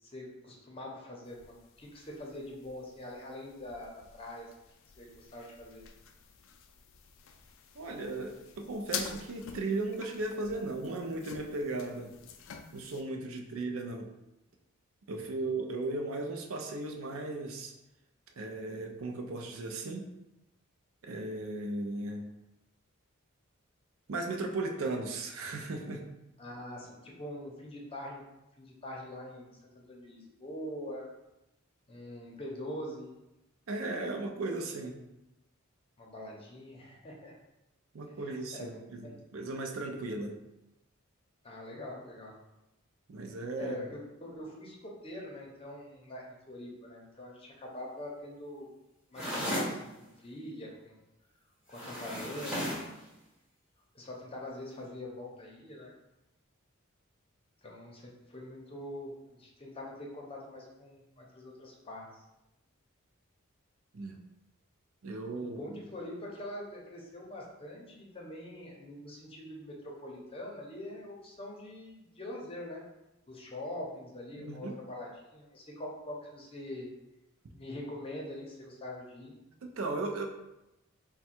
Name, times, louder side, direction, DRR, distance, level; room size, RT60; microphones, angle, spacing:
voice 1, 0.0-4.5 5.0-5.8 13.2-13.6 26.4-28.2 28.6-31.1 31.9-33.1 36.0-37.3 38.1-38.3 38.6-39.2 41.4-42.4 43.6-48.7 49.1-51.0 51.7-53.0 53.9-55.9 57.6-62.2 65.4-72.8 73.3-76.9 77.5-79.4, left 1 dB, 25° left, -2 dB, 0.7 m, -44 dB
sound 1, 1.2-13.0, left 7 dB, 65° left, 0.4 m, -47 dB
voice 2, 7.8-12.1 12.7-14.1 15.1-17.7 18.4-20.0 21.0-22.2 24.1-26.0 33.7-35.0 37.9-40.4 43.1-43.9 63.9-64.2 65.0-65.8 74.4-74.7 79.6-80.3, right 2 dB, 70° right, 2 dB, 0.5 m, -36 dB
sound 2, 49.1-49.8 51.7-52.9, equal, 5° right, 1.0 m, -34 dB
3.5 x 2.2 x 4.3 m, 0.94 s
head